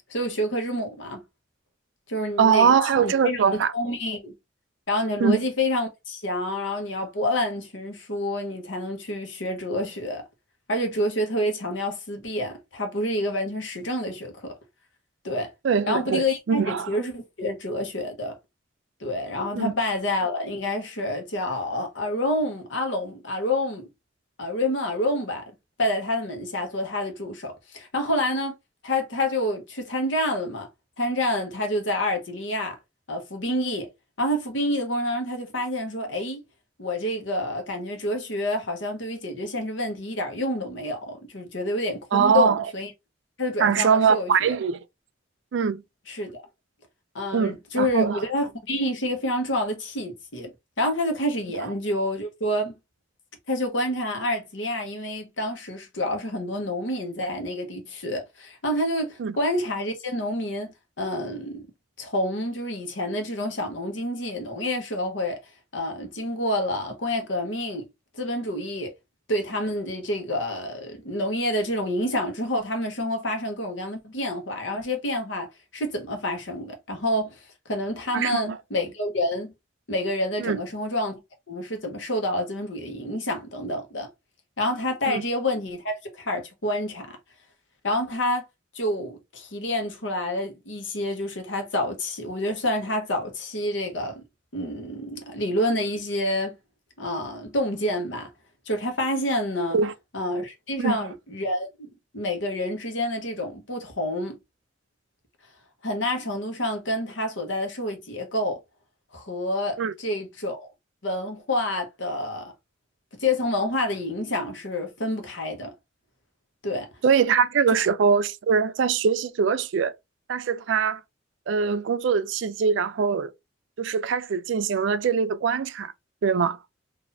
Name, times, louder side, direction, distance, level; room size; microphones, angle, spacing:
voice 1, 0.1-1.2 2.1-4.3 4.9-10.2 10.7-14.5 15.2-15.5 15.9-18.4 19.0-23.9 24.4-25.4 25.8-28.5 28.8-30.7 31.0-32.8 33.1-33.9 34.2-36.4 36.8-42.9 43.4-44.6 46.1-46.4 47.1-50.5 50.8-52.7 53.5-61.7 62.0-65.4 65.7-67.8 68.1-68.9 69.3-75.5 75.7-79.5 79.9-81.2 81.5-84.1 84.6-87.2 87.8-88.4 88.7-94.2 94.5-96.6 97.0-98.3 98.7-99.8 100.1-104.4 105.8-108.6 109.1-110.7 111.0-112.5 113.2-115.7 116.6-116.9, left 1 dB, 85° left, 1.1 m, -28 dB
voice 2, 2.4-3.7 5.2-5.4 15.6-16.9 19.5-19.7 42.1-42.7 43.6-44.8 45.5-45.8 47.3-48.2 59.2-59.3 78.1-78.6 80.4-80.6 85.1-85.2 99.7-99.9 100.8-101.1 109.8-109.9 117.0-119.9 120.3-121.0 121.5-123.3 123.8-125.9 126.2-126.6, right 6 dB, 75° right, 0.4 m, -22 dB
4.1 x 2.6 x 2.6 m
head